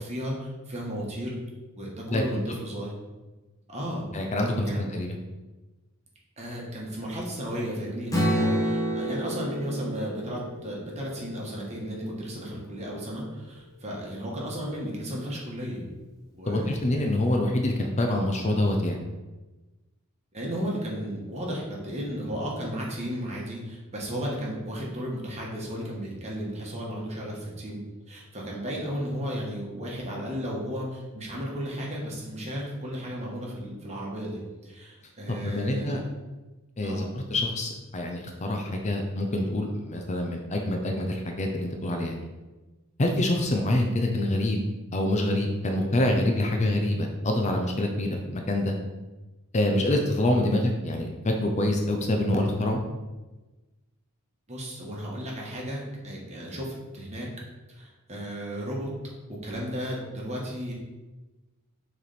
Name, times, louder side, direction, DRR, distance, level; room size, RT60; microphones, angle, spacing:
voice 1, 0.0-1.3 1.7-3.0 3.7-4.0 4.6-5.0 6.4-15.8 16.3-16.8 20.3-27.8 28.1-36.0 36.8-37.1 54.5-57.3 57.7-60.7, equal, 30° right, -3 dB, 1.4 m, -34 dB
voice 2, 4.1-5.1 16.5-19.0 35.3-36.0 36.8-42.2 43.0-44.6 44.9-48.7 49.5-52.8, left 1 dB, 30° left, 3 dB, 0.5 m, -26 dB
Strum, 8.1-12.3, equal, 15° left, 1.2 m, -29 dB
7.0 x 3.3 x 4.1 m, 1.2 s
head